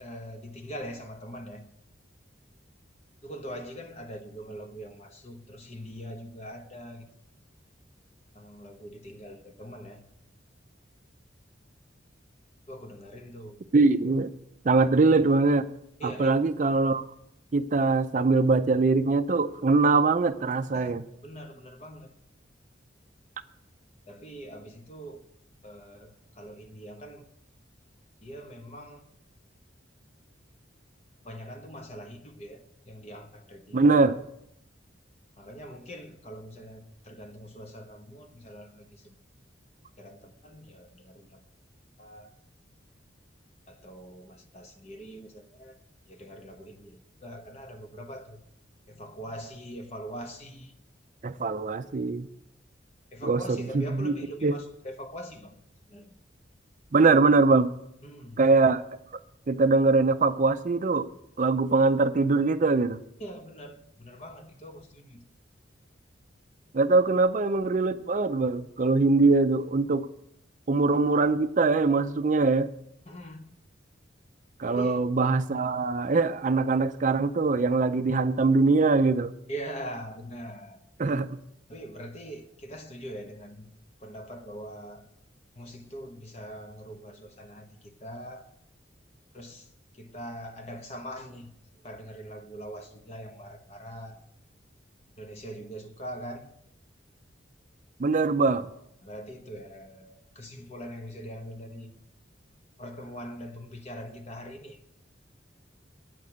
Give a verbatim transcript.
uh, ditinggal ya sama teman ya. Itu Kunto Aji kan ada juga lagu yang masuk, terus Hindia juga ada gitu. Yang lagu ditinggal ke teman ya. Itu aku dengerin tuh. Tapi sangat relate banget. Iya. Apalagi kalau kita sambil baca liriknya tuh ngena banget rasanya. Benar, benar banget. Tapi abis itu uh, kalau India kan dia memang kebanyakan tuh masalah hidup ya yang diangkat dari dia. Bener. Makanya mungkin kalau misalnya tergantung suasana mood, misalnya lagi sedih pikiran teman ya dengerin lagu atau masalah sendiri misalnya ya dengerin lagu India. Nah, karena ada beberapa tuh evakuasi, evaluasi, evaluasi, evakuasi. Tapi aku lebih lebih masuk evakuasi bang. Benar benar bang. Hmm. Kayak kita dengerin evakuasi itu lagu pengantar tidur kita gitu. Iya benar, benar banget itu aku setuju. Gak tahu kenapa emang relate banget bang. Kalau Hindia itu untuk umur-umuran kita ya masuknya ya. Kalau bahasa ya anak-anak sekarang tuh yang lagi dihantam dunia gitu. Iya benar. Tapi berarti kita setuju ya dengan pendapat bahwa musik tuh bisa merubah suasana hati kita. Terus kita ada kesamaan nih, suka dengerin lagu lawas juga yang barat-barat. Indonesia juga suka kan? Benar bang. Berarti itu ya kesimpulan yang bisa diambil dari pertemuan dan pembicaraan kita hari ini.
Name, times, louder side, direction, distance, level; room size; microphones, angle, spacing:
voice 1, 0.0-1.7 3.2-7.1 8.3-10.1 12.7-13.6 16.0-16.4 20.7-22.1 24.1-25.2 25.6-27.3 28.2-29.1 31.2-33.9 35.4-39.2 40.0-41.4 42.0-42.3 43.7-45.8 46.1-48.4 48.9-50.8 53.1-55.6 55.9-56.1 58.0-58.4 63.2-65.3 73.1-73.5 74.6-75.0 79.5-80.9 81.7-83.7 84.0-85.1 85.5-88.5 89.3-91.5 91.8-94.3 95.2-96.5 99.0-101.9 102.8-104.8, equal, 35° left, 1.1 m, -42 dB
voice 2, 13.7-14.3 14.6-15.6 16.0-17.0 17.5-21.0 33.7-34.2 51.2-52.3 53.3-54.1 54.4-54.5 56.9-57.7 58.4-58.8 59.5-61.1 61.4-63.0 66.7-70.1 70.7-72.7 74.6-79.3 81.0-81.3 98.0-98.7, right 3 dB, 40° right, 0.4 m, -22 dB
9.3 x 6.5 x 8.5 m
head